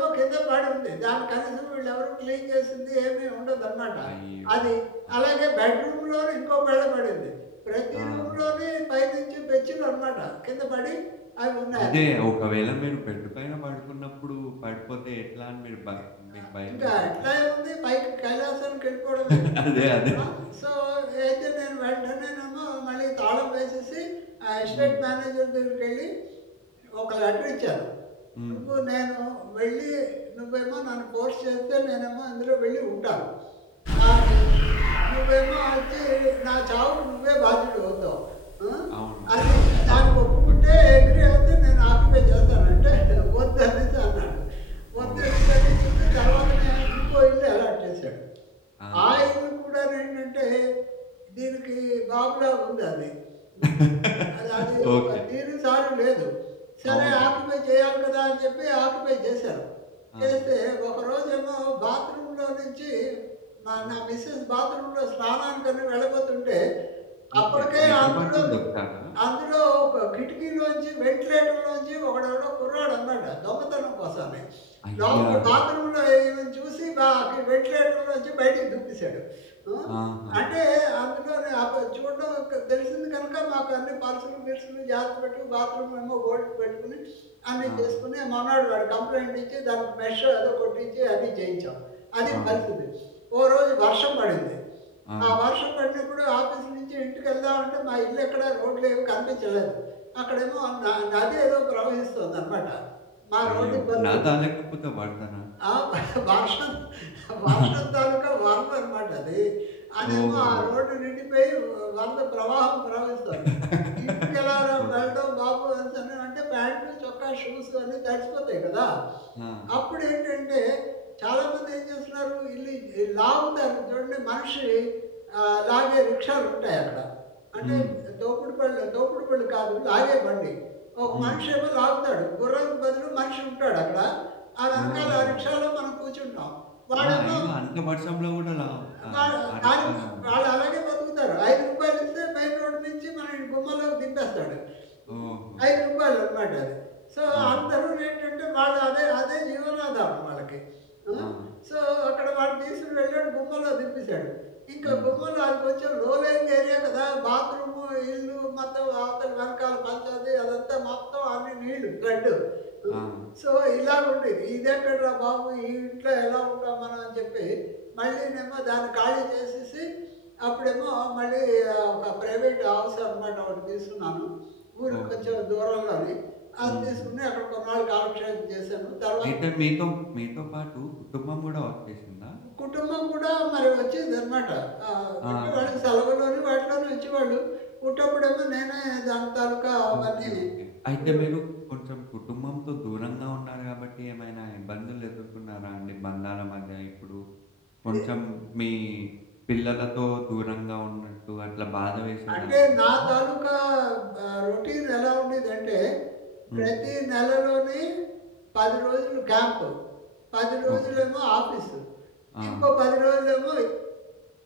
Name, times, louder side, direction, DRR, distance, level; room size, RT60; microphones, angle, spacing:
voice 1, 0.0-4.1 4.4-4.8 5.1-7.3 7.7-11.0 11.4-12.0 16.3-19.3 20.2-20.3 20.6-24.1 24.4-26.1 26.8-27.8 28.5-33.3 33.9-34.6 35.0-38.2 38.6-38.9 39.2-48.1 48.9-50.7 51.3-53.1 53.5-53.6 54.3-56.3 56.8-59.6 60.2-63.2 63.6-66.7 67.3-68.5 69.1-74.7 75.0-79.9 80.3-87.0 87.4-91.8 92.1-92.9 93.3-94.6 95.2-99.8 100.1-102.8 103.2-104.2 105.6-113.5 114.0-119.0 119.7-120.8 121.2-124.9 125.3-127.1 127.5-130.5 130.9-134.2 134.5-136.5 136.9-137.5 139.0-144.6 145.1-145.2 145.6-146.8 147.2-150.6 151.0-151.3 151.6-154.3 154.7-162.4 162.8-163.1 163.4-167.6 167.9-169.9 170.4-174.3 174.7-176.2 176.5-179.3 182.4-187.4 187.8-190.5 191.0-191.3 197.9-198.0 202.3-206.0 206.5-208.0 208.5-209.7 210.3-211.8 212.4-213.6, right 1 dB, 60° right, 2 dB, 0.7 m, -25 dB
voice 2, 4.0-4.5 7.9-8.4 11.7-17.3 19.3-20.7 24.7-25.0 28.3-28.7 33.9-34.1 38.9-40.0 40.5-40.6 45.0-45.5 48.8-49.0 53.6-55.0 56.9-57.3 60.1-60.4 63.8-64.1 67.3-69.2 74.8-75.5 79.9-80.4 87.6-87.9 92.3-92.6 95.1-95.3 103.4-104.5 104.8-105.5 107.5-107.7 110.0-110.7 113.4-113.8 114.1-114.9 119.4-119.7 127.6-128.0 131.1-131.4 134.7-135.4 137.0-140.4 145.1-145.6 147.3-147.6 151.1-151.5 154.8-155.1 162.9-163.3 174.9-175.1 176.6-177.1 179.2-182.4 185.2-185.8 189.9-191.4 191.7-197.3 197.8-199.1 199.5-202.5 203.0-203.1 206.5-206.8 210.7-210.8 212.3-212.6, left 2 dB, 25° left, 3 dB, 0.3 m, -29 dB
sound 1, 33.9-36.8 39.4-44.7 45.0-47.2, equal, 70° left, 0.9 m, -18 dB
4.1 x 3.2 x 3.6 m, 1.2 s
head